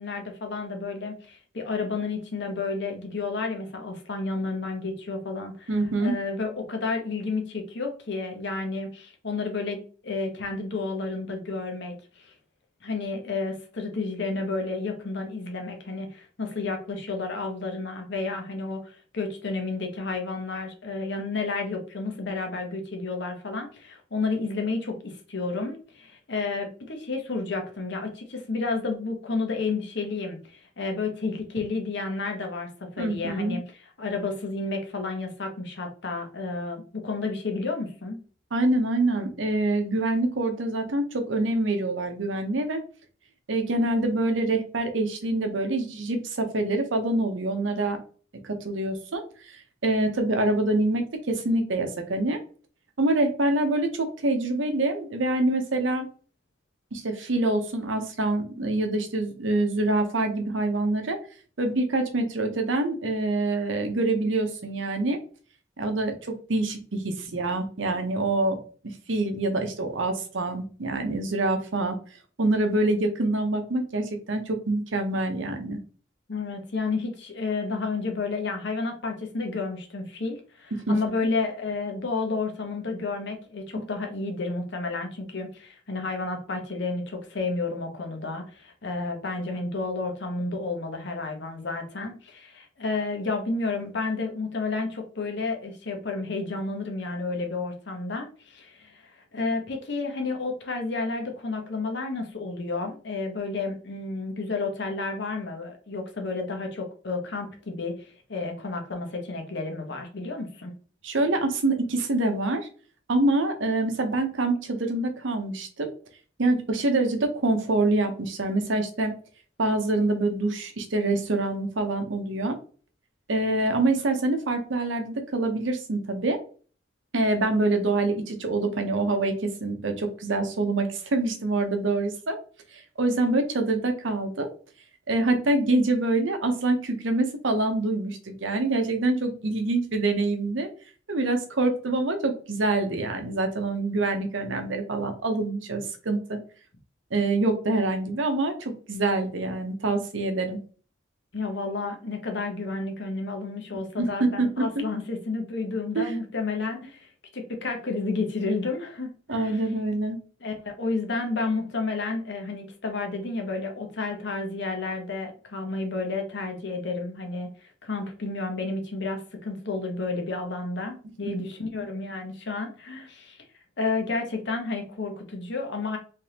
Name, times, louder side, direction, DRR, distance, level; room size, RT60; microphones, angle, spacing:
voice 1, 0.0-5.7 6.0-12.3 12.8-33.6 34.0-38.2 76.3-110.7 151.3-159.6 160.4-173.4 173.8-176.0, left 3 dB, 60° left, 3 dB, 0.9 m, -31 dB
voice 2, 5.7-6.2 33.0-33.6 38.5-42.8 43.5-48.0 48.4-52.4 53.0-56.1 56.9-61.2 61.6-65.2 65.8-68.6 69.1-72.0 72.4-75.8 80.9-81.0 111.0-112.7 113.1-115.9 116.4-119.2 119.6-122.6 123.3-126.4 127.1-132.4 132.7-134.5 135.1-140.7 141.1-146.4 147.1-150.6 153.7-154.8 155.9-156.2 159.3-160.2, right 2 dB, 70° right, 6 dB, 0.8 m, -26 dB
3.4 x 3.3 x 2.9 m, 0.39 s
head